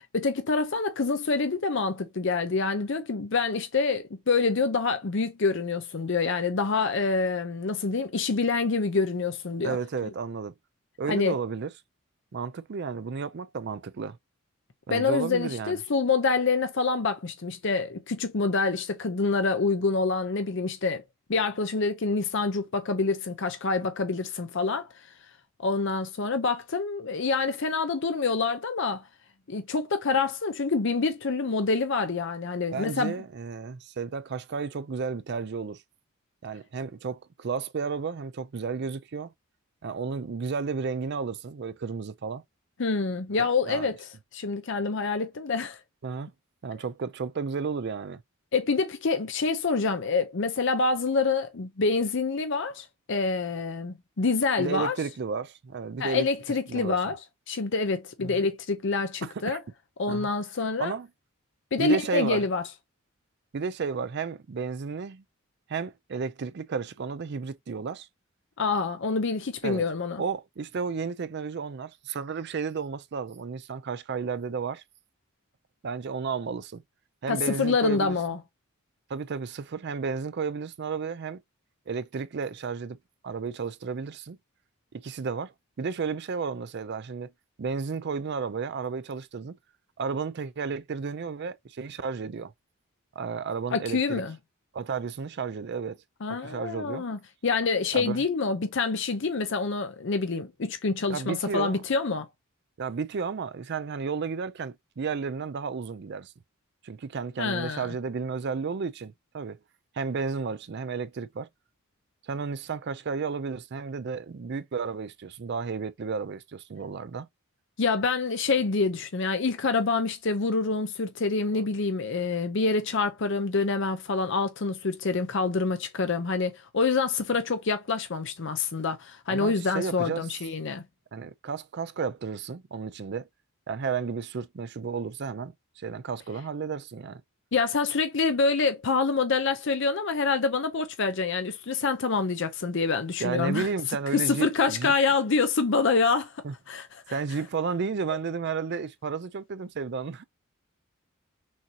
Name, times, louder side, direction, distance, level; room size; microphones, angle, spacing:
voice 1, 0.1-9.8 11.1-11.3 14.9-21.0 21.3-24.9 25.6-29.0 29.5-33.1 42.8-45.8 48.5-55.0 56.0-57.2 57.5-59.6 60.0-60.9 61.7-62.6 68.6-70.2 77.3-78.4 93.7-94.3 96.2-102.3 107.4-107.9 117.8-130.8 137.5-143.7 144.1-147.2, left 4 dB, 55° left, 0.6 m, -26 dB
voice 2, 9.6-10.5 11.0-11.7 12.3-14.2 14.9-15.8 32.7-35.8 36.4-39.3 39.8-42.4 43.3-43.9 46.0-46.3 46.6-48.2 54.6-56.3 56.7-57.1 58.2-58.5 59.2-59.6 60.1-60.3 60.8-61.1 61.8-62.5 63.5-65.2 65.7-68.1 69.6-69.8 70.2-74.8 75.8-76.8 77.2-78.2 79.1-81.4 81.9-83.0 83.2-84.4 84.9-87.3 87.6-89.6 90.0-92.5 93.2-94.2 94.7-96.0 96.3-97.0 97.9-98.2 101.1-101.8 102.8-106.3 106.8-109.6 110.0-111.5 112.2-117.3 129.3-130.3 131.1-133.3 133.7-137.2 143.2-144.9 146.4-146.5 147.1-150.2, right 5 dB, 50° right, 0.4 m, -32 dB
6.3 x 2.7 x 2.7 m
head